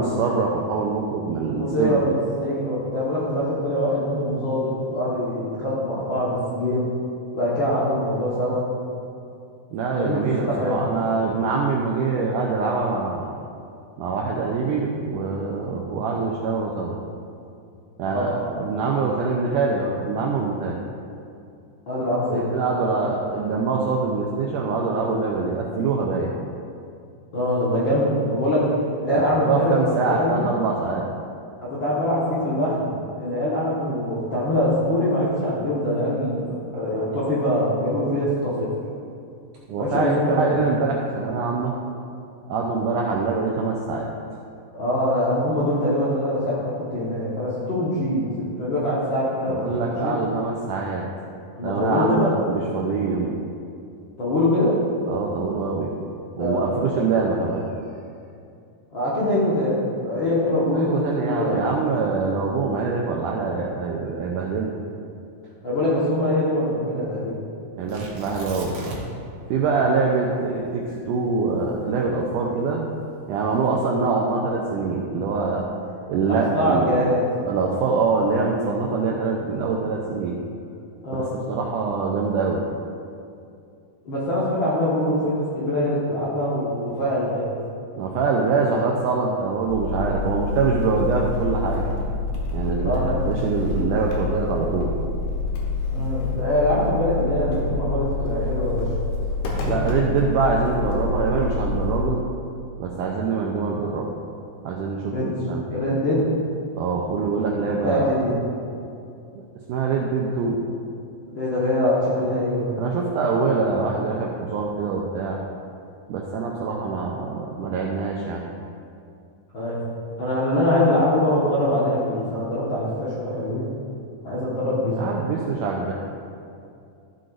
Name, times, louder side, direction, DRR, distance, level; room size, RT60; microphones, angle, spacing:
voice 1, 0.0-2.1 9.7-13.3 14.0-16.9 18.0-20.8 22.3-26.3 29.1-31.1 39.7-41.7 42.5-44.1 49.5-51.0 51.6-53.3 55.1-55.9 56.4-57.7 60.6-64.7 67.8-69.0 69.5-72.9 73.3-75.7 76.1-76.9 77.5-80.4 81.1-82.6 88.0-91.9 92.5-94.9 99.7-102.2 102.8-104.1 104.6-105.8 106.8-108.1 109.7-110.6 112.8-115.4 116.1-118.4 125.0-125.9, right 4 dB, 85° right, -1 dB, 1.8 m, -24 dB
voice 2, 1.5-6.9 7.3-8.7 9.9-10.2 10.5-10.8 18.0-18.6 21.9-22.5 27.3-30.5 31.6-38.7 39.7-40.6 44.7-50.1 51.6-52.4 54.2-54.8 56.3-57.0 58.9-61.8 65.6-67.4 76.3-77.3 81.0-81.3 84.0-87.6 92.8-93.2 95.9-98.9 105.1-105.4 105.7-106.3 107.6-108.3 111.3-112.7 119.5-119.8 120.2-123.7 124.2-125.2, left 1 dB, 65° left, -9 dB, 1.2 m, -23 dB
Tearing, 67.9-69.3 69.6-69.7 70.2-72.6 73.3-73.7, left 1 dB, 50° right, 2.1 m, -38 dB
sound 1, 89.7-102.1, left 3 dB, 80° left, 3.1 m, -27 dB
14.0 x 7.8 x 2.5 m, 2.5 s
omnidirectional pair, 4.4 m